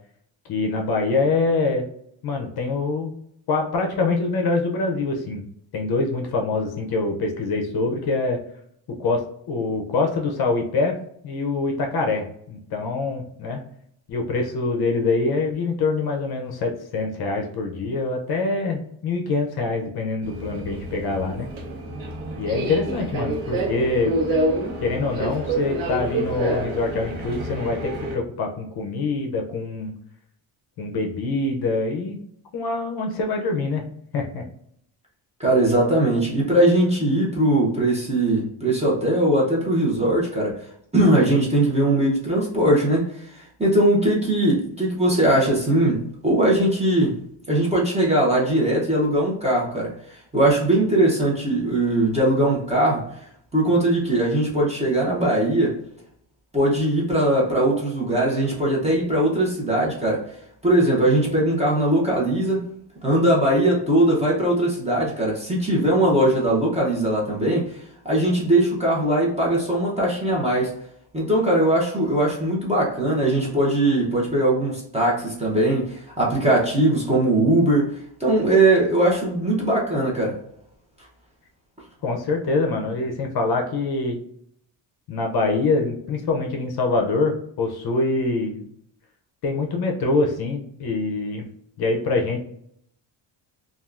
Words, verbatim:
Que na Bahia é, mano, tem o, qua- praticamente os melhores do Brasil, assim. Tem dois muito famosos, assim, que eu pesquisei sobre, que é o Costa, o Costa do Sauípe e o Itacaré. Então, né? E o preço deles aí é gira em torno de mais ou menos setecentos reais por dia, ou até mil e quinhentos reais, dependendo do plano que a gente pegar lá, né? E é interessante, mano, porque, querendo ou não, você tá ali no resort all inclusive, você não vai ter que se preocupar com comida, com, com bebida e com a, onde você vai dormir, né? Cara, exatamente. E pra gente ir pro, pra esse, pra esse hotel ou até pro resort, cara, a gente tem que ver um meio de transporte, né? Então, o que que, o que que você acha assim? Ou a gente, a gente pode chegar lá direto e alugar um carro, cara. Eu acho bem interessante, eh, de alugar um carro por conta de que a gente pode chegar na Bahia, pode ir para para outros lugares, a gente pode até ir para outra cidade, cara. Por exemplo, a gente pega um carro na Localiza, anda a Bahia toda, vai para outra cidade, cara. Se tiver uma loja da Localiza lá também, a gente deixa o carro lá e paga só uma taxinha a mais. Então, cara, eu acho, eu acho muito bacana. A gente pode, pode pegar alguns táxis também, aplicativos como o Uber. Então, é, eu acho muito bacana, cara. Com certeza, mano. E sem falar que na Bahia, principalmente aqui em Salvador, possui, tem muito metrô, assim, e, e aí pra gente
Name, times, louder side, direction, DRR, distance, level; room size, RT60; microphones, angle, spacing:
voice 1, 0.5-1.8 2.2-3.1 3.5-8.4 8.9-9.2 9.5-10.9 11.2-13.6 14.1-21.5 22.4-24.1 24.8-29.9 30.8-32.2 32.5-33.8 34.1-34.4 82.0-84.2 85.1-88.7 89.4-91.5 91.8-92.4, left 3 dB, 50° left, 2 dB, 0.6 m, -24 dB
Subway metro underground, 20.2-28.2, right 2 dB, 75° right, 0.9 m, -28 dB
voice 2, 35.4-40.6 40.9-47.2 47.5-53.1 53.5-55.8 56.5-60.2 60.6-62.7 63.0-70.7 71.1-80.4, right 1 dB, 15° right, -5 dB, 0.6 m, -20 dB
3.3 x 2.4 x 2.4 m, 0.69 s
cardioid pair, 175°, 48 cm